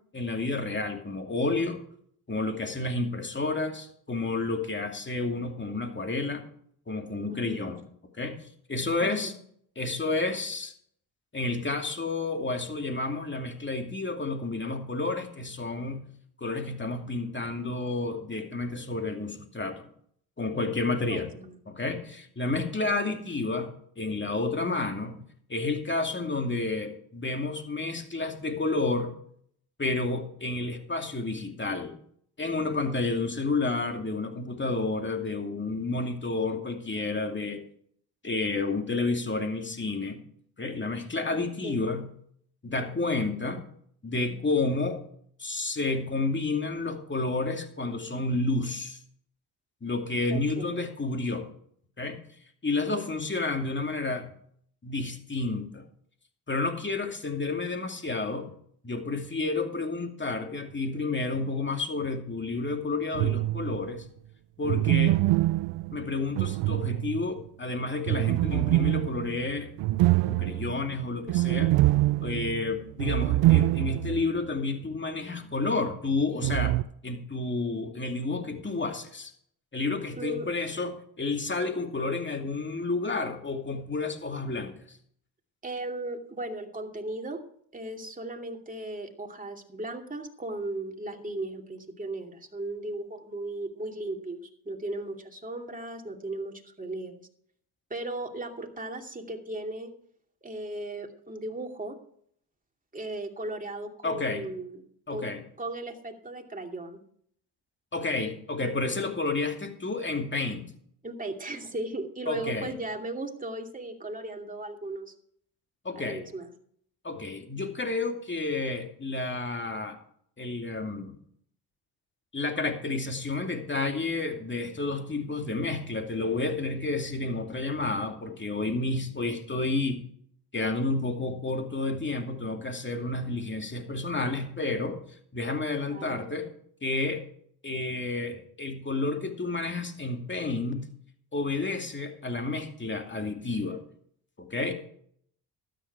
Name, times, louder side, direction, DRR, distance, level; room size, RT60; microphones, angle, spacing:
voice 1, 0.1-1.8 2.3-6.4 6.9-7.8 8.2-8.4 8.7-9.3 9.8-10.7 11.3-16.0 16.4-19.9 20.4-21.3 21.7-25.2 25.5-29.1 29.8-31.9 32.4-37.6 38.2-40.2 40.6-42.0 42.6-43.7 44.0-45.0 45.4-49.0 49.8-51.5 52.0-52.2 52.6-54.3 54.8-55.8 56.5-58.5 58.8-64.1 64.6-65.1 65.9-69.7 70.2-71.7 72.2-76.8 77.0-79.3 79.7-85.0 104.0-104.4 105.1-105.4 107.9-110.7 112.3-112.7 115.8-116.2 117.0-120.0 120.4-121.2 122.3-130.0 130.5-135.0 135.3-136.5 136.8-137.2 137.6-140.9 141.3-143.8 144.4-144.7, left 3 dB, 25° left, 4 dB, 2.5 m, -30 dB
voice 2, 7.3-7.8 9.0-9.4 21.1-21.6 41.6-41.8 50.3-50.9 52.9-53.0 80.2-80.5 85.6-87.4 87.7-97.3 97.9-99.9 100.4-101.9 102.9-104.8 105.1-105.2 105.6-107.0 111.0-115.1 115.9-116.5 135.9-136.2, right 2 dB, 15° right, 2 dB, 2.6 m, -36 dB
sound 1, 63.1-63.9 64.6-67.4 68.1-74.3 74.6-74.7 76.4-76.8, right 17 dB, 65° right, 0.5 m, -25 dB
13.0 x 10.5 x 4.7 m, 0.62 s
cardioid pair, 85°, 49 cm